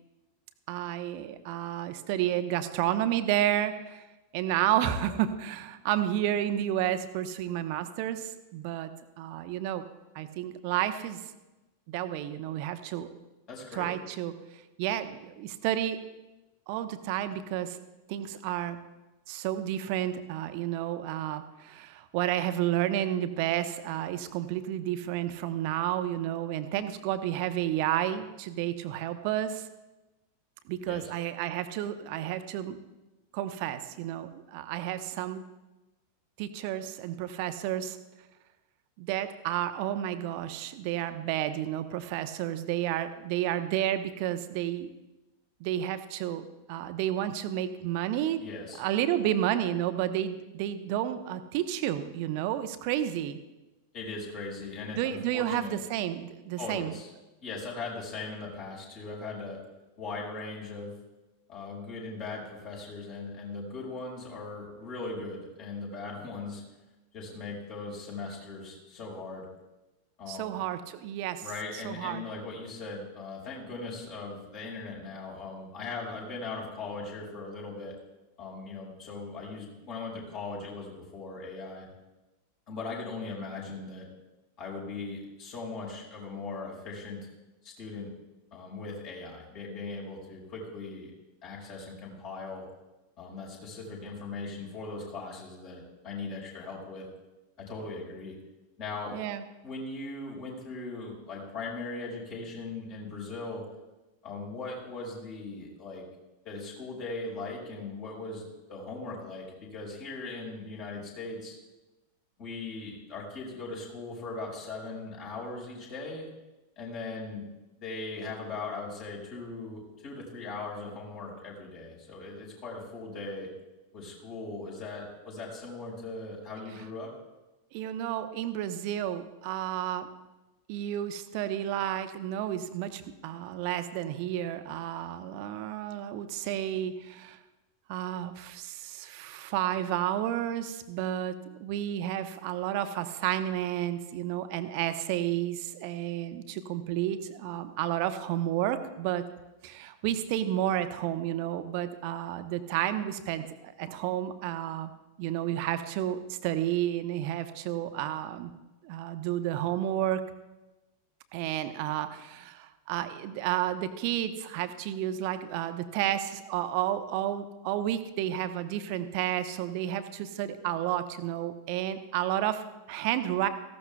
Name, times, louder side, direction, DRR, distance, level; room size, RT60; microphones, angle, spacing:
voice 1, 0.7-4.0 4.3-8.9 9.2-9.8 10.1-11.2 11.9-13.1 13.7-16.0 16.7-17.8 18.1-18.8 19.3-29.7 30.6-32.8 33.3-35.4 36.4-38.0 39.0-44.9 45.6-48.4 48.8-53.4 54.9-56.9 70.3-71.4 71.8-72.2 99.1-99.4 127.7-130.1 130.7-137.4 137.9-149.3 149.6-153.5 153.8-154.9 155.2-158.5 158.8-160.2 161.3-173.5, right 12 dB, 45° right, 10 dB, 0.9 m, -31 dB
voice 2, 13.5-13.9 30.9-31.1 48.4-48.8 53.9-55.8 56.6-57.1 57.4-59.6 60.0-60.9 61.5-66.6 67.1-69.5 70.2-70.6 71.4-78.0 78.4-81.9 82.7-84.1 84.6-87.3 87.6-88.1 88.5-91.1 91.4-92.6 93.2-97.1 97.6-98.4 98.8-99.2 99.6-103.6 104.2-106.0 106.4-111.6 112.4-116.2 116.8-117.4 117.8-123.5 123.9-127.1, left 3 dB, 40° left, -3 dB, 5.4 m, -39 dB
17.5 x 15.0 x 2.4 m, 1.1 s
figure-of-eight pair, 90°, 0 cm